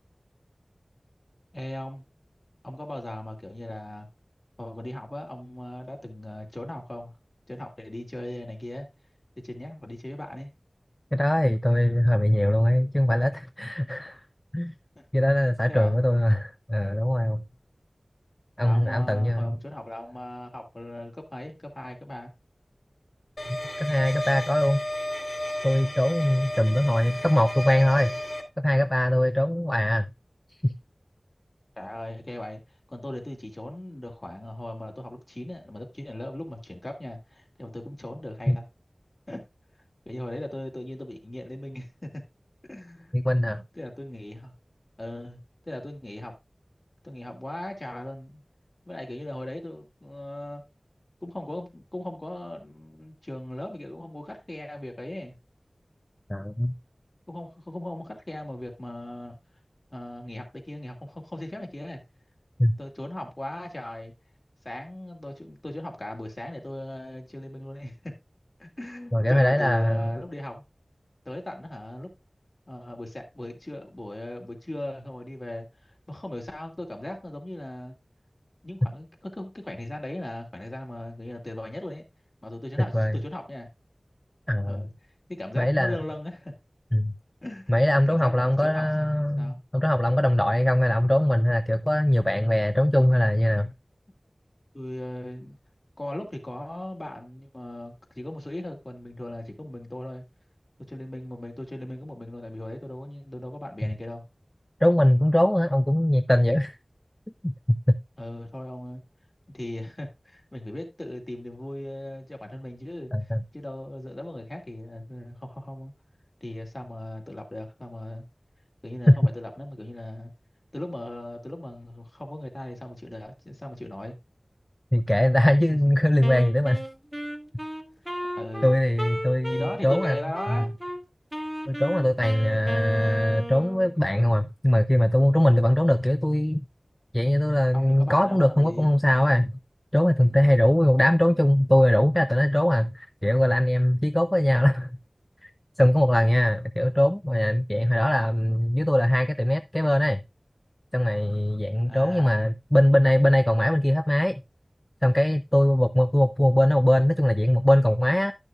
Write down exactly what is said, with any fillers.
Ê ông, ông có bao giờ mà kiểu như là hồi còn đi học á, ông ờ, đã từng ờ, trốn học không? Trốn học để đi chơi này kia, ấy, đi chơi nhắc và đi chơi với bạn ấy. Cái đó thì tôi hơi bị nhiều luôn ấy chứ không phải là ít. Cái đó là xã Thế trường của à? tôi mà, ờ đúng rồi không? Là ông ông ông từng ờ, hồi như ông trốn học là ông ờ, học ờ, cấp mấy? Cấp hai, cấp ba? cấp hai cấp ba có luôn. Tôi trốn trùm tới hồi cấp một tôi quen thôi, cấp hai cấp ba tôi trốn hoài à. Trời ơi, ghê vậy. Còn tôi thì tôi chỉ trốn được khoảng ờ, hồi mà tôi học lớp chín ấy, mà lớp chín là lớp lúc mà chuyển cấp nha. Nhưng mà tôi cũng trốn được hay lắm. Kiểu như hồi đấy là tôi tự nhiên tôi bị nghiện Liên Minh. Đi Vinh hả? Thế là tôi nghỉ học. Ờ, thế là tôi nghỉ học, tôi nghỉ học quá trời luôn. Với lại kiểu như là hồi đấy tôi ờ, cũng không có cũng không có trường lớp kiểu cũng không có khắt khe việc ấy, À, cũng không không không, không khắt khe một việc mà ờ, nghỉ học này kia, nghỉ học không không không xin phép này kia này. ừ. Tôi trốn học quá trời. Sáng tôi chu- tôi trốn học cả buổi sáng để tôi ờ, chơi Liên Minh luôn đi. Mà cái hồi Từ đấy từ là ờ, lúc đi học tới tận hả lúc ờ, buổi sáng buổi trưa buổi ờ, buổi trưa xong rồi đi về. Mà không hiểu sao tôi cảm giác nó giống như là những khoảng cái, cái, cái khoảng thời gian đấy là khoảng thời gian mà kiểu như là tuyệt vời nhất luôn đấy, mà tôi tôi trốn tuyệt học vời. tôi trốn học nha. À, Ờ, cái cảm mấy giác nó là lâng lâng á. ừ. Mấy là ông trốn Cảm học giác là ông có trốn học sao. ông trốn học là ông có đồng đội hay không, hay là ông trốn mình, hay là kiểu có nhiều bạn bè trốn chung, hay là như nào? Tôi ờ, có lúc thì có bạn nhưng mà chỉ có một số ít thôi, còn bình thường là chỉ có một mình tôi thôi. Tôi chơi liên minh một mình, tôi chơi liên minh có một mình thôi, tại vì hồi đấy tôi đâu có tôi đâu có bạn bè này kia đâu. Trốn mình cũng trốn hả? Ông cũng nhiệt tình vậy. Ờ thôi ông ơi. Thì mình phải biết tự tìm niềm vui ờ, cho bản thân mình chứ, chứ đâu dựa dẫm vào người khác thì ờ, không không không thì sao mà tự lập được, sao mà kiểu như là không phải tự lập nữa mà kiểu như là từ lúc mà từ lúc mà không có người ta thì sao mà chịu được, sao mà chịu nổi. Thì kệ người ta chứ không liên quan gì tới mình. Ừ. Tôi thì tôi Thì đó thì tôi trốn kể à. ra Ừ. đó. Tôi trốn là tôi toàn à, trốn với bạn không à, nhưng mà khi mà tôi muốn trốn mình thì vẫn trốn được, kiểu tôi vậy như tôi là Ông thì có có bạn cũng được, mà không có cũng gì. không sao à. Trốn thì thường tê hay rủ một đám trốn chung, tôi rủ cái là tụi nó trốn à, kiểu gọi là anh em chí cốt với nhau lắm. Xong có một lần nha, kiểu trốn mà chuyện hồi đó là ừm, dưới tôi là hai cái tiệm net kế bên này, xong rồi dạng trốn nhưng À. mà bên bên này bên này còn máy bên kia hết máy. Xong cái tôi một một, một, một bên nó một bên, nói chung là dạng một bên còn một máy á,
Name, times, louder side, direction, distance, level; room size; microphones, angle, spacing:
voice 1, 1.5-2.0 2.6-4.1 4.6-7.1 7.5-8.8 9.4-10.5 15.0-15.1 15.7-16.0 18.6-22.3 31.8-32.6 32.9-38.6 39.3-39.4 40.1-42.2 42.7-43.2 43.8-44.5 45.0-46.3 47.0-48.4 48.9-50.6 51.2-55.3 57.3-59.4 59.9-62.0 62.8-64.1 64.6-68.1 68.6-70.6 71.3-72.1 72.7-75.7 76.1-77.9 78.6-82.0 82.4-83.7 84.6-84.9 85.3-86.5 87.4-89.1 89.4-89.6 92.8-93.3 94.7-95.6 96.0-100.2 100.9-104.2 108.2-109.0 109.5-115.9 116.4-118.3 118.8-120.3 120.7-124.2 125.7-125.8 128.4-128.8 129.5-130.7 137.7-139.0 141.3-141.5 151.8-152.3, left 1 dB, 35° left, 2.2 m, -38 dB
voice 2, 11.1-14.2 14.5-14.7 15.1-17.4 18.6-19.6 23.5-24.8 25.6-28.1 28.6-30.1 30.6-30.8 38.5-38.6 43.1-43.6 56.3-56.7 62.6-62.7 69.1-70.1 82.9-83.2 84.5-84.8 85.6-86.0 86.9-87.1 87.7-93.7 104.8-106.8 107.4-108.0 113.1-113.4 119.1-119.2 124.9-126.8 128.6-130.2 130.5-130.6 131.7-136.6 137.1-139.6 139.9-145.0 145.4-145.5 145.8-150.2 150.9-154.4 155.0-158.3, left 1 dB, 15° left, 0.4 m, -21 dB
sound 1, 23.4-28.4, left 1 dB, 55° left, 2.0 m, -33 dB
Wind instrument woodwind instrument, 126.2-131.0 131.3-133.9, equal, 10° right, 1.3 m, -34 dB
11.5 x 6.3 x 2.3 m
wide cardioid pair, 50°, 0 cm